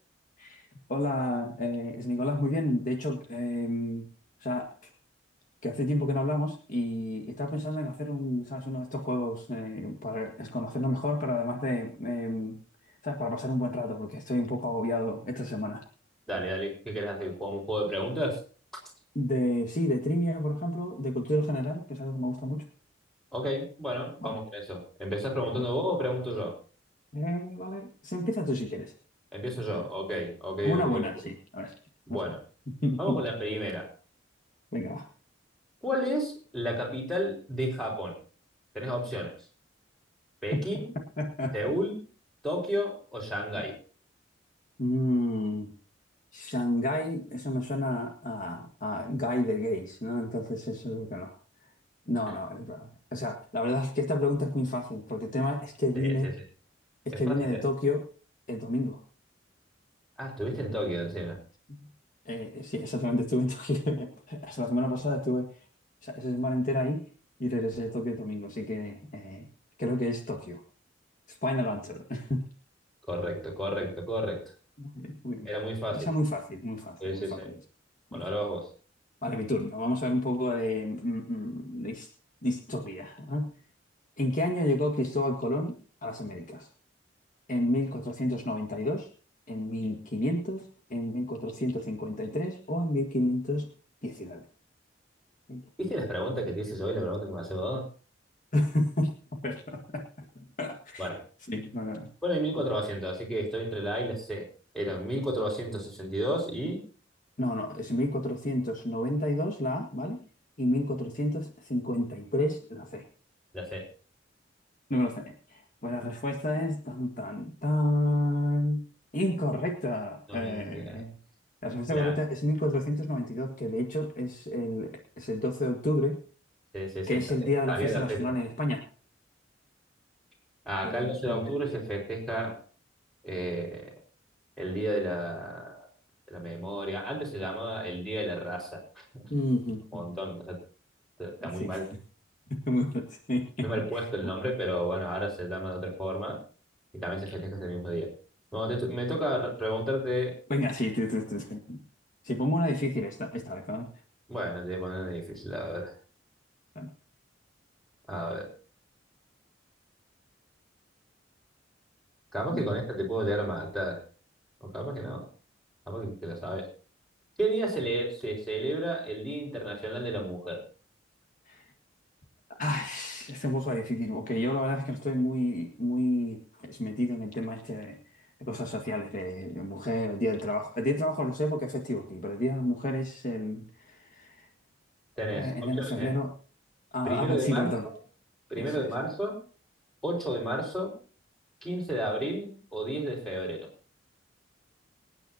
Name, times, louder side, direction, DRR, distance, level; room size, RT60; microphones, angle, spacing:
voice 1, 0.4-4.1 4.4-4.7 5.6-12.6 13.0-15.8 19.2-22.7 24.2-24.4 25.6-25.7 27.1-28.9 29.7-29.9 30.6-31.7 32.1-32.2 32.7-33.2 34.7-35.1 40.5-40.8 41.2-41.5 44.8-45.7 46.3-51.4 52.1-56.4 57.1-58.1 58.5-59.0 62.3-65.5 66.0-67.1 67.4-69.5 69.8-70.6 71.3-72.5 74.8-75.5 75.9-77.6 78.1-78.3 79.2-82.1 82.4-83.6 84.2-86.7 87.5-89.1 89.5-90.7 90.9-93.7 94.0-94.4 95.5-95.6 98.5-101.1 101.5-102.1 107.4-110.2 110.6-113.0 114.9-118.9 119.1-121.2 121.6-126.2 127.1-128.8 130.8-131.5 139.3-140.1 141.6-141.8 142.5-143.7 144.2-144.3 150.5-151.8 152.2-153.9 156.8-156.9 162.5-162.7 171.5-171.6 172.6-178.0 178.4-184.5 185.3-186.3 186.9-187.9 188.6-188.9, left 1 dB, 45° left, 3 dB, 1.8 m, -30 dB
voice 2, 16.3-18.4 23.3-26.5 29.3-31.1 32.1-32.4 33.0-33.9 35.8-38.2 38.7-39.3 40.4-40.9 41.5-42.0 42.4-43.7 55.9-56.3 57.3-57.6 60.2-61.4 73.1-74.4 75.4-76.1 77.0-77.5 78.1-78.7 95.8-97.9 101.0-101.2 102.2-104.5 104.7-106.8 113.5-113.9 120.3-121.0 121.9-122.1 126.7-128.2 130.6-132.6 133.2-133.9 134.6-135.9 136.3-139.3 139.9-140.6 141.2-141.8 143.6-146.4 146.9-148.1 148.5-150.3 154.3-155.9 158.1-158.5 162.3-164.0 164.6-165.2 165.9-166.7 167.4-170.6 185.2-186.1 187.0-187.9 188.5-189.4 190.0-190.9 191.6-193.7, equal, ahead, -1 dB, 5.0 m, -32 dB
25.5 x 9.3 x 2.9 m, 0.38 s
head